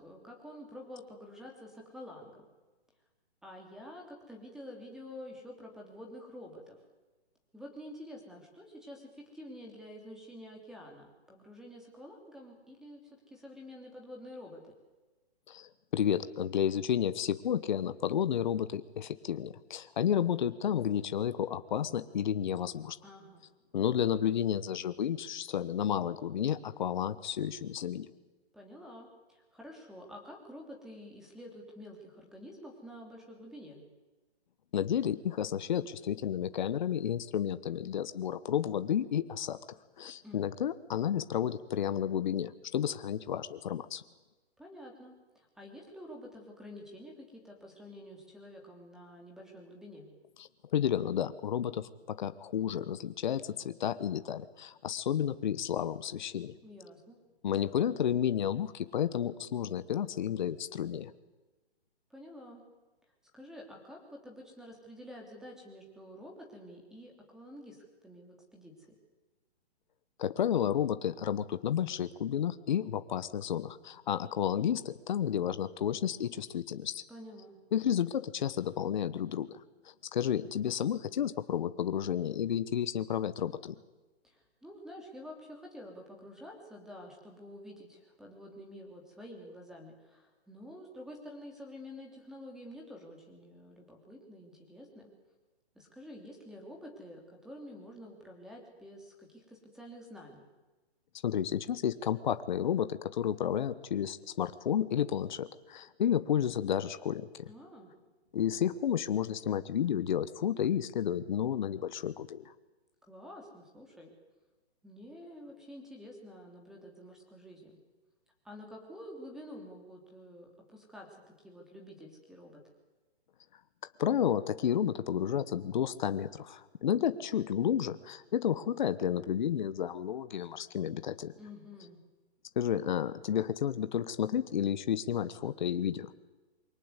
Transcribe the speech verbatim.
э, как он пробовал погружаться с аквалангом. А я как-то видела видео еще про подводных роботов. И вот мне интересно, что сейчас эффективнее для изучения океана? Погружение с аквалангом или все-таки современные подводные роботы? Привет! Для изучения всего океана подводные роботы эффективнее. Они работают там, где человеку опасно или невозможно. Ага. Но для наблюдения за живыми существами на малой глубине акваланг все еще незаменим. Поняла. Хорошо. А как роботы исследуют мелких организмов на большой глубине? На деле их оснащают чувствительными камерами и инструментами для сбора проб воды и осадков. Мгм. Иногда анализ проводят прямо на глубине, чтобы сохранить важную информацию. Понятно. А есть ли у роботов ограничения какие-то по сравнению с человеком на небольшой глубине? Определенно, да, у роботов пока хуже различаются цвета и детали, особенно при слабом освещении. Ясно. Манипуляторы менее ловкие, поэтому сложные операции им даются труднее. Поняла. Скажи, а как вот обычно распределяют задачи между роботами и аквалангистами в экспедиции? Как правило, роботы работают на больших глубинах и в опасных зонах, а аквалангисты– там, где важна точность и чувствительность. Поняла. Их результаты часто дополняют друг друга. Скажи, тебе самой хотелось попробовать погружение или интереснее управлять роботами? Ну, знаешь, я вообще хотела бы погружаться, да, чтобы увидеть подводный мир вот своими глазами. Но, с другой стороны, современные технологии мне тоже очень э, любопытны, интересны. Скажи, есть ли роботы, которыми можно управлять без каких-то специальных знаний? Смотри, сейчас есть компактные роботы, которые управляют через смартфон или планшет. Ими пользуются даже школьники. А, И с их помощью можно снимать видео, делать фото и исследовать дно на небольшой глубине. классно, слушай. Мне вообще интересно наблюдать за морской жизнью. А на какую глубину могут э, опускаться такие вот любительские роботы? Как правило, такие роботы погружаются до ста метров. Иногда чуть глубже. Этого хватает для наблюдения за многими морскими обитателями. Мгм. Скажи, а тебе хотелось бы только смотреть или еще и снимать фото и видео?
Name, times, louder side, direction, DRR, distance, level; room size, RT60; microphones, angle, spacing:
voice 1, 0.0-2.5 3.4-6.8 7.5-13.0 13.3-14.7 23.0-23.4 28.5-33.8 40.2-40.5 44.6-50.1 56.6-57.2 62.1-62.6 63.3-67.8 68.0-68.9 77.1-77.6 84.2-95.1 95.7-100.4 107.5-107.9 113.0-114.1 114.8-117.7 118.4-122.6 131.4-132.0, left 1 dB, ahead, 0 dB, 3.1 m, -49 dB
voice 2, 15.5-23.0 23.7-28.1 34.7-39.6 40.0-44.0 50.4-56.5 57.4-61.1 70.2-77.0 77.7-79.6 80.1-83.8 101.2-107.5 108.3-112.4 124.0-131.3 132.6-136.1, left 9 dB, 45° left, 12 dB, 1.1 m, -31 dB
23.5 x 19.0 x 8.2 m, 1.2 s
hypercardioid pair, 160°, 33 cm